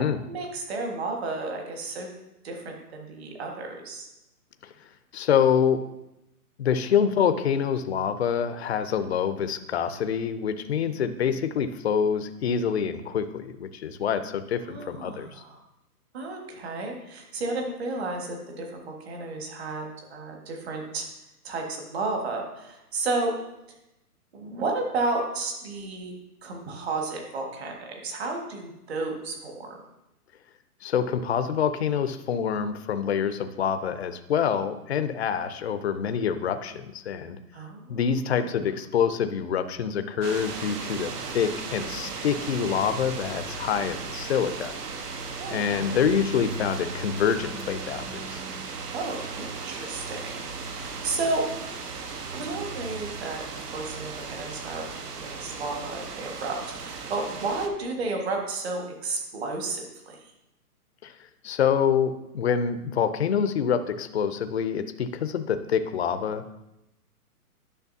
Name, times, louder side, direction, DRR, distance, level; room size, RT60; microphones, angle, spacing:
voice 1, 0.3-2.1 2.4-4.1 10.7-11.3 14.6-15.6 16.1-21.0 21.4-23.3 24.3-26.2 26.4-29.8 37.5-38.5 45.4-46.0 48.9-50.4 50.8-51.4 52.3-54.9 55.1-60.2, right 3 dB, 40° right, 2 dB, 1.6 m, -32 dB
voice 2, 5.1-5.8 6.6-15.4 30.8-37.4 37.9-44.8 45.5-48.4 61.0-61.1 61.4-66.4, left 7 dB, 45° left, 10 dB, 0.5 m, -26 dB
sound 1, 40.2-57.7, right 4 dB, 90° right, 1.2 m, -36 dB
11.0 x 6.3 x 2.7 m, 0.89 s
hypercardioid pair, 165°, 46 cm